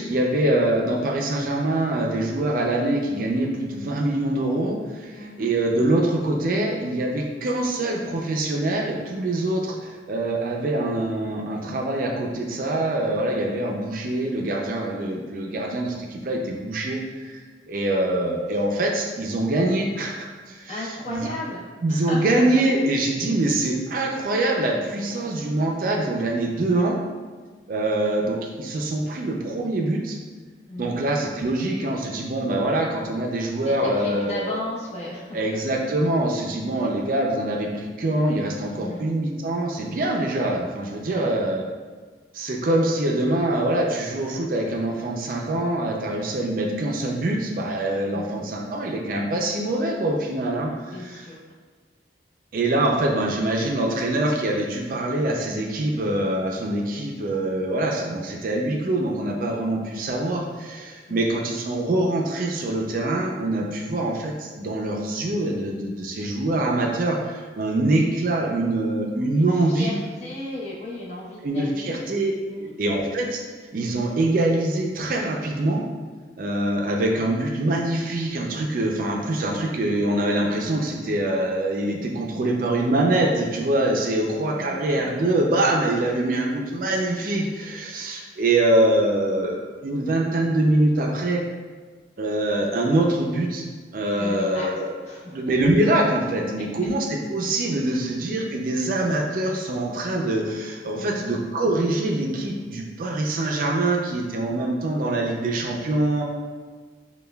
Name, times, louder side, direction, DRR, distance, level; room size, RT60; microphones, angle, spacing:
voice 1, 0.0-17.4 17.7-20.7 21.1-21.3 21.8-27.0 27.7-30.2 30.8-34.5 35.3-41.6 42.3-50.7 51.0-51.2 52.5-69.9 71.4-72.3 72.6-73.4 73.7-75.8 76.4-91.4 92.2-93.6 93.9-94.9 95.3-106.2, right 1 dB, 50° right, 0 dB, 0.4 m, -24 dB
voice 2, 5.1-5.5 20.7-21.6 21.9-22.6 24.9-25.1 30.7-31.0 33.6-35.4 36.7-36.9 38.7-39.0 41.1-41.3 48.1-48.3 50.9-51.4 61.1-61.3 69.4-72.0 72.5-72.7 84.5-84.8 94.2-95.4 97.9-98.0 101.0-101.2, left 1 dB, 40° left, -7 dB, 0.9 m, -35 dB
5.3 x 2.2 x 2.2 m, 1.4 s
head